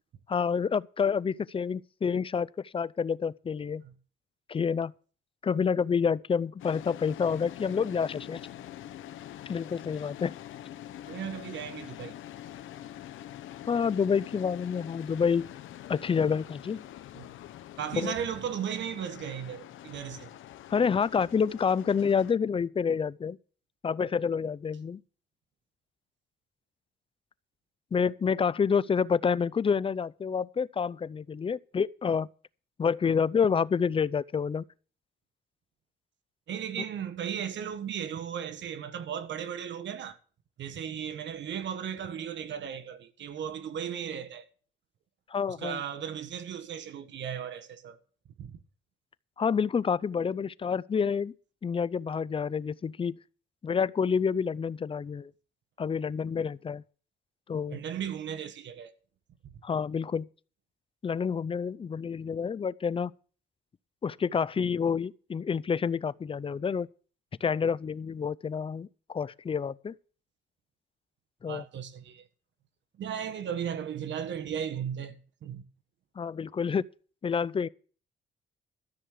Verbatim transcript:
हाँ, और अब क- अभी से सेविंग सेविंग स्टार्ट स्टार्ट कर लेते हैं उसके लिए, कि है ना, कभी ना कभी जाके हमको पास इतना पैसा होगा कि हम लोग जा सके। बिल्कुल सही बात है। कभी ना कभी जाएंगे दुबई। हाँ, दुबई के बारे में, हाँ दुबई अच्छी जगह है काफी। काफी और सारे लोग तो दुबई में ही बस गए इधर इधर से। अरे हाँ, काफी लोग तो काम करने जाते हैं फिर वहीं पे रह जाते हैं, वहाँ पे सेटल हो जाते हैं एकदम। मैं मैं काफी दोस्त ऐसे पता है मेरे को, जो है ना जाते हैं वहाँ पे काम करने के लिए, वर्क वीजा पे, और वहाँ पे फिर रह जाते हैं वो लोग। नहीं, लेकिन कई ऐसे लोग भी है जो ऐसे मतलब बहुत बड़े बड़े लोग हैं ना। जैसे ये मैंने विवेक ओबरॉय का वीडियो देखा था एक अभी कि वो अभी दुबई में ही रहता है। हाँ उसका हाँ उधर बिजनेस भी उसने शुरू किया है और ऐसे सब। हाँ, बिल्कुल काफी बड़े बड़े स्टार्स भी हैं इंडिया के बाहर जा रहे हैं, जैसे कि विराट कोहली भी अभी लंदन चला गया है, अभी लंदन में रहता है। तो लंदन भी घूमने जैसी जगह है। हाँ बिल्कुल, लंदन घूमने घूमने जैसी जगह है, बट है ना, उसके काफी वो इन्फ्लेशन भी काफी ज्यादा है उधर, और स्टैंडर्ड ऑफ लिविंग भी बहुत है ना, कॉस्टली है वहाँ पे। तो बात तो सही है। जाएंगे कभी ना कभी, फिलहाल तो इंडिया ही घूमते हैं। हाँ बिल्कुल, फिलहाल तो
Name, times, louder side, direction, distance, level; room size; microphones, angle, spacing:
voice 1, 0.3-3.8 4.5-4.9 5.4-8.4 9.5-10.3 13.7-15.5 15.9-16.8 18.0-18.1 20.7-23.4 23.8-25.0 27.9-32.3 32.8-34.6 45.3-45.8 49.4-51.3 51.6-53.2 53.6-55.3 55.8-56.8 57.5-57.8 59.6-60.3 61.0-63.1 64.0-66.9 67.4-69.9 71.4-71.7 76.2-76.8 77.2-77.7, left 6 dB, 25° left, 0.5 m, -28 dB
sound 1, 6.6-22.3, left 12 dB, 80° left, 0.9 m, -45 dB
voice 2, 11.1-12.1 17.1-17.3 17.8-20.3 36.5-40.2 40.6-44.4 45.6-48.0 48.4-48.6 57.7-58.9 71.5-72.2 73.0-75.6, right 8 dB, 65° right, 1.4 m, -36 dB
13.0 x 6.5 x 7.4 m
cardioid pair, 90°, 20 cm